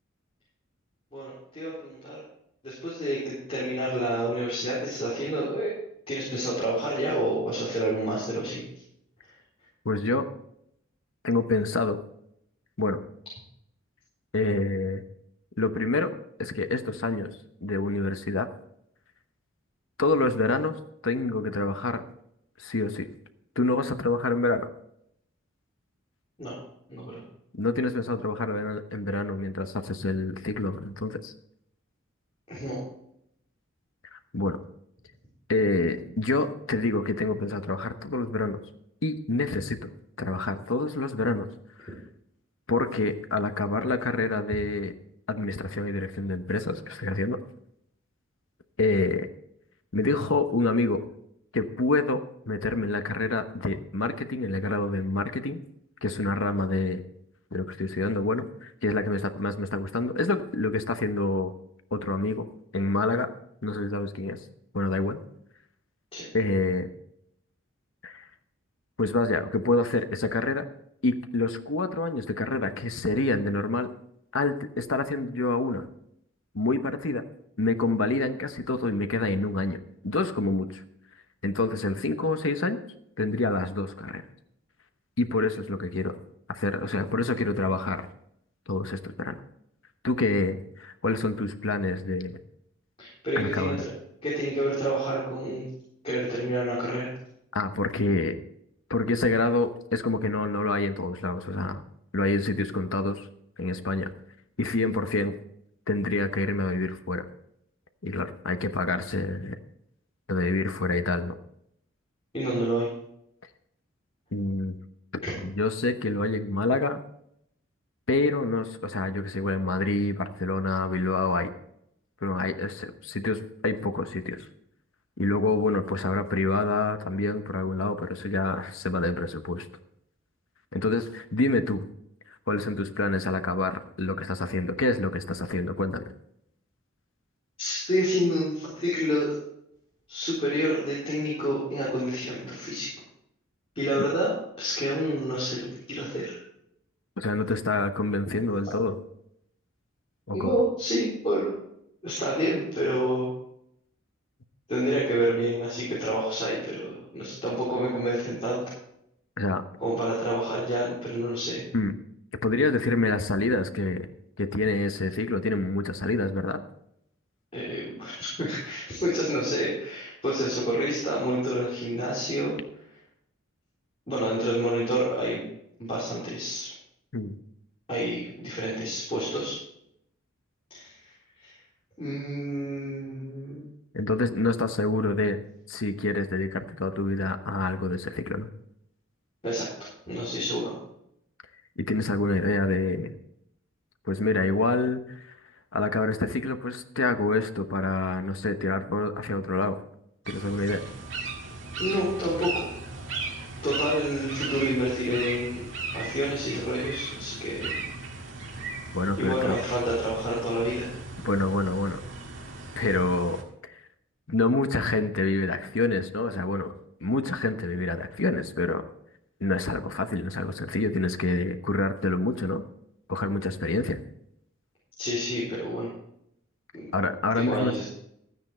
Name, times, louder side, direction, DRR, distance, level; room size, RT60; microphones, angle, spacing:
voice 1, 1.1-2.2 2.6-5.7 6.1-8.6 26.4-26.6 26.9-27.2 32.5-32.8 66.1-66.3 93.0-93.8 94.2-95.6 96.0-97.1 112.3-112.9 115.2-115.3 137.6-139.4 140.1-142.9 143.8-144.3 144.6-146.4 150.3-151.5 152.0-153.3 154.7-158.6 159.8-161.7 167.5-172.6 174.1-175.4 175.8-176.7 177.9-179.5 180.7-180.9 181.4-181.5 182.0-183.6 189.4-190.8 201.8-202.7 203.6-207.8 209.2-210.9 225.0-225.9 226.7-226.9 227.3-227.8, equal, 30° left, -7 dB, 4.1 m, -29 dB
voice 2, 9.8-10.3 11.2-12.0 12.8-13.0 14.3-15.0 15.6-16.1 16.4-17.3 17.6-18.5 20.0-20.8 21.0-22.0 22.6-23.1 23.6-24.7 27.5-31.3 34.1-34.6 35.5-38.6 39.0-39.9 40.2-41.5 41.8-41.9 42.7-44.9 45.3-47.4 48.8-49.3 49.9-51.0 51.5-52.2 52.5-55.6 56.0-57.0 57.5-61.5 61.9-62.4 62.7-63.3 63.6-64.4 64.7-65.2 66.3-66.9 68.0-68.2 69.0-70.6 71.0-73.9 74.3-75.8 76.5-77.2 77.6-80.8 81.4-82.8 83.2-84.2 85.2-86.2 86.5-88.1 88.7-89.4 90.0-92.4 93.4-93.8 97.5-98.4 98.9-101.8 102.1-103.3 103.6-104.1 104.6-105.3 105.9-107.2 108.0-109.6 110.3-111.3 114.3-114.7 115.4-117.0 118.1-121.5 122.2-124.4 125.2-129.7 130.7-131.8 132.5-136.0 147.2-149.0 150.3-150.5 159.4-159.6 161.7-161.9 162.4-164.1 164.4-166.6 177.1-177.4 183.9-185.4 185.7-188.5 191.8-193.1 194.1-195.0 195.3-195.4 195.7-199.8 200.3-200.8 208.9-209.6 211.2-212.0 212.8-213.4 214.3-216.7 217.0-218.8 219.4-222.6 223.1-224.0 226.9-227.7, left 3 dB, 75° left, 9 dB, 1.0 m, -27 dB
sound 1, 200.3-213.4, right 3 dB, 65° right, 1.9 m, -37 dB
13.0 x 9.5 x 4.4 m, 0.73 s
head